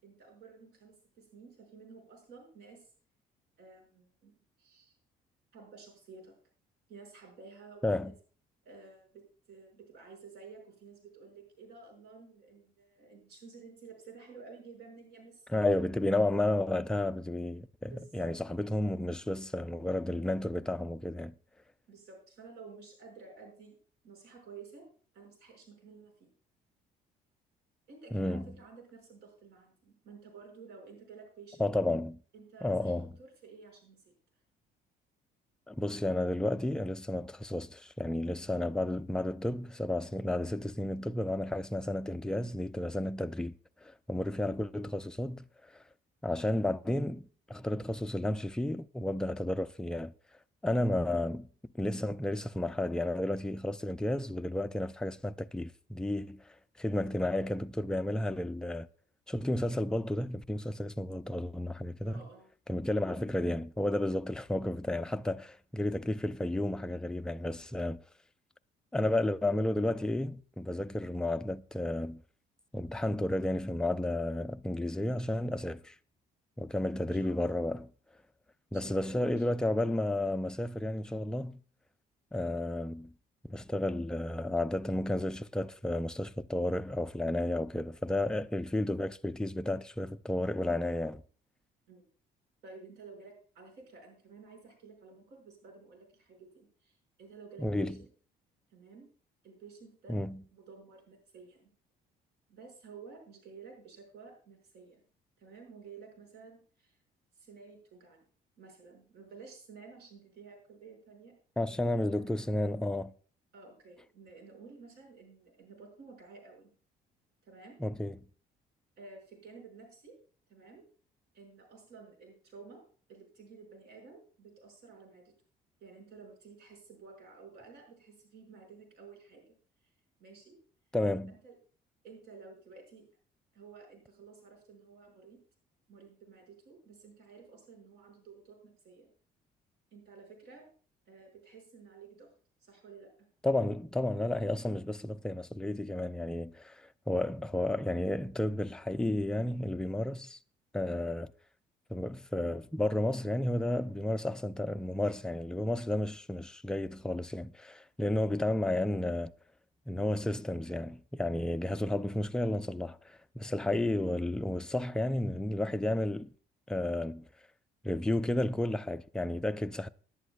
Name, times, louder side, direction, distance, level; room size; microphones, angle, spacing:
voice 1, 0.0-2.9 3.6-5.0 5.5-6.3 6.9-8.1 8.6-15.7 17.8-18.3 20.6-20.7 21.9-23.8 24.0-24.8 25.1-26.3 27.9-31.7 32.3-34.1 62.0-62.5 76.7-77.5 78.7-78.8 79.1-79.5 91.9-92.1 92.6-98.1 98.7-99.1 99.4-100.2 100.5-101.7 102.5-105.0 105.4-107.0 107.4-108.3 108.6-112.6 113.5-116.7 117.4-117.8 119.0-120.1 120.5-120.8 121.3-122.8 123.1-125.3 125.8-129.6 130.2-130.6 131.3-131.6 132.0-133.1 133.5-135.4 135.9-139.1 139.9-140.6 141.1-142.3 142.6-143.3, right 4 dB, 80° right, 5.9 m, -52 dB
voice 2, 7.8-8.1 15.5-21.3 28.1-28.5 31.6-32.2 32.6-33.1 35.7-43.5 43.8-45.5 45.7-45.8 46.2-50.1 50.6-51.5 51.7-58.9 59.3-62.2 62.7-68.0 68.9-72.2 72.7-75.9 76.6-77.9 78.7-81.6 82.3-83.1 83.5-91.2 97.6-98.0 100.1-100.4 111.6-113.1 117.8-118.2 130.9-131.3 143.4-150.4 150.7-151.3 151.9-159.3 159.9-166.3 166.7-167.3 167.8-169.9, left 1 dB, 5° left, 0.4 m, -32 dB
20.5 x 11.0 x 2.4 m
cardioid pair, 110°, 17 cm